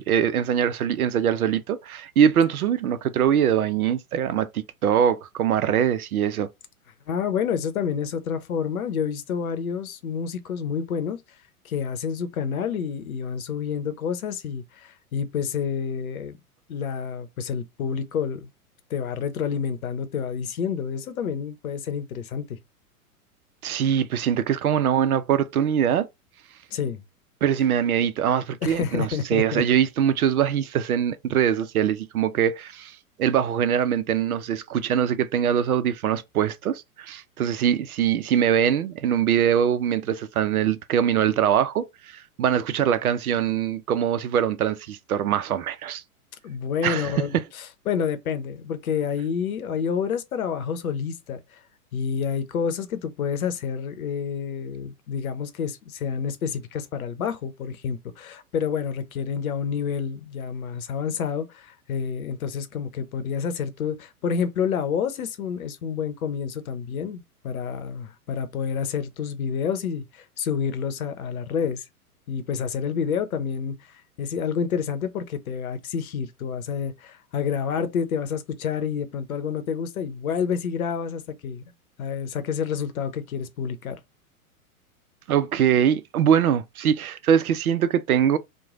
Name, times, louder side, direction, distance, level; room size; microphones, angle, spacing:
voice 1, 0.0-6.5 23.6-26.1 27.4-46.0 46.8-47.4 85.3-88.4, right 9 dB, 75° right, 0.6 m, -23 dB
voice 2, 7.1-11.2 11.6-16.4 16.7-18.5 18.9-22.6 26.7-27.0 28.6-29.6 46.4-51.6 51.9-71.8 72.3-73.8 74.2-81.6 82.0-84.0, left 7 dB, 70° left, 0.8 m, -29 dB
3.1 x 2.2 x 3.6 m
figure-of-eight pair, 105°, 44 cm